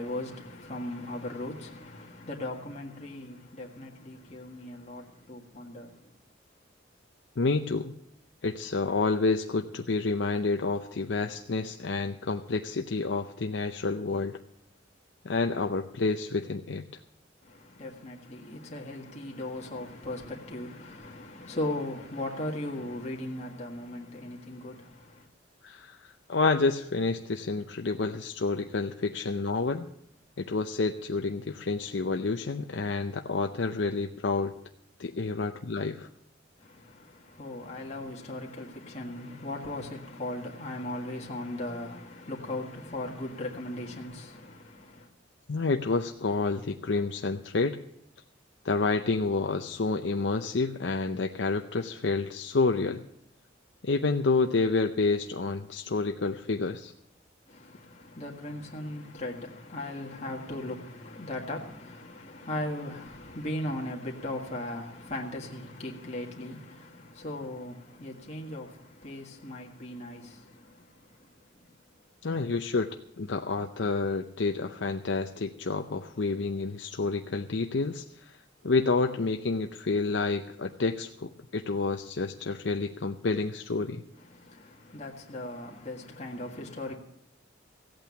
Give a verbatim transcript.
divorced from our roots. The documentary definitely gave me a lot to ponder. Me too. It's uh, always good to be reminded of the vastness and complexity of the natural world and our place within it. Definitely, it's a healthy dose of perspective. So, what are you reading at the moment? Anything good? Oh, I just finished this incredible historical fiction novel. It was set during the French Revolution, and the author really brought the era to life. Oh, I love historical fiction. What was it called? I'm always on the lookout for good recommendations. It was called The Crimson Thread. The writing was so immersive, and the characters felt so real, even though they were based on historical figures. The Crimson Thread. I'll have to look that up. I've been on a bit of a fantasy kick lately, so a change of pace might be nice. Ah, you should. The author did a fantastic job of weaving in historical details without making it feel like a textbook. It was just a really compelling story. That's the best kind of historic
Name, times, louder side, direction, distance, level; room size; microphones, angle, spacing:
voice 1, 0.0-6.1 17.4-25.3 36.6-45.1 57.5-71.8 84.2-87.0, left 1 dB, 35° left, 1.7 m, -38 dB
voice 2, 7.4-8.0 8.4-14.4 15.2-16.9 25.6-29.9 30.4-34.5 35.0-36.1 45.5-47.8 48.6-53.0 53.8-56.9 72.2-72.9 73.2-78.4 78.6-84.0, left 3 dB, 65° left, 0.6 m, -29 dB
15.5 x 8.8 x 7.1 m
head